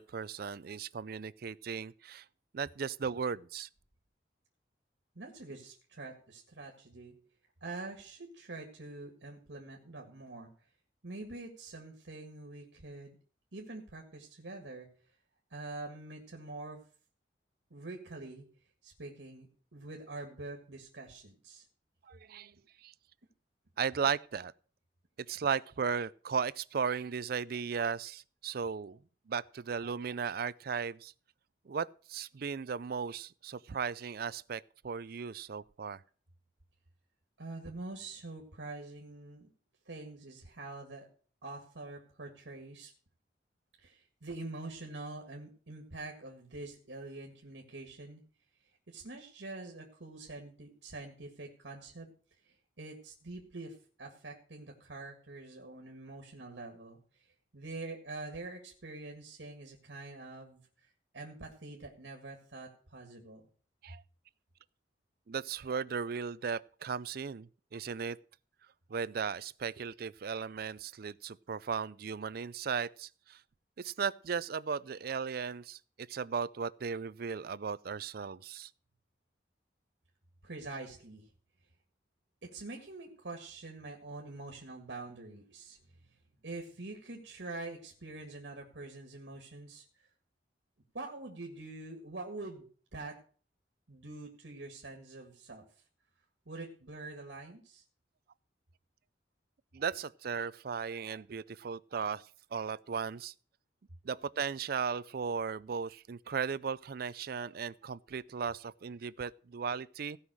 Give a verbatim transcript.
person is communicating not just the words. That's a good strat- strategy. I should try to implement that more. Maybe it's something we could even practice together. Uh, metamorphically speaking, with our book discussions. I'd like that. It's like we're co exploring these ideas. So, back to the Lumina archives. What's been the most surprising aspect for you so far? Uh, the most surprising things is how the author portrays the emotional um, impact of this alien communication. It's not just a cool scient- scientific concept, it's deeply aff- affecting the characters on an emotional level. Their, uh, their experiencing is a kind of empathy that never thought possible. That's where the real depth comes in, isn't it? When the speculative elements lead to profound human insights, it's not just about the aliens, it's about what they reveal about ourselves. Precisely. It's making me question my own emotional boundaries. If you could try experience another person's emotions, what would you do? What would that do to your sense of self? Would it blur the lines? That's a terrifying and beautiful thought all at once. The potential for both incredible connection and complete loss of individuality.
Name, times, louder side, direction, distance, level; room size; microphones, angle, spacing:
voice 1, 0.0-2.2 2.5-3.7 22.1-22.5 22.8-22.9 23.8-24.5 25.3-29.0 29.3-31.1 31.7-36.0 63.8-64.0 65.3-68.2 68.9-73.4 73.8-75.8 76.1-78.7 99.7-102.2 102.5-103.3 104.0-110.2, right 6 dB, 55° right, 0.4 m, -36 dB
voice 2, 5.2-7.2 7.6-10.5 11.0-13.2 13.5-14.9 15.5-16.8 17.7-18.4 18.8-21.7 37.4-39.5 39.9-41.1 41.4-42.9 43.8-48.2 48.9-52.1 52.4-57.3 57.5-63.4 80.4-81.3 82.4-86.1 86.4-90.1 90.9-92.7 92.9-93.2 93.9-95.7 96.5-97.8, right 2 dB, 85° right, 1.8 m, -45 dB
16.5 x 5.7 x 6.2 m
head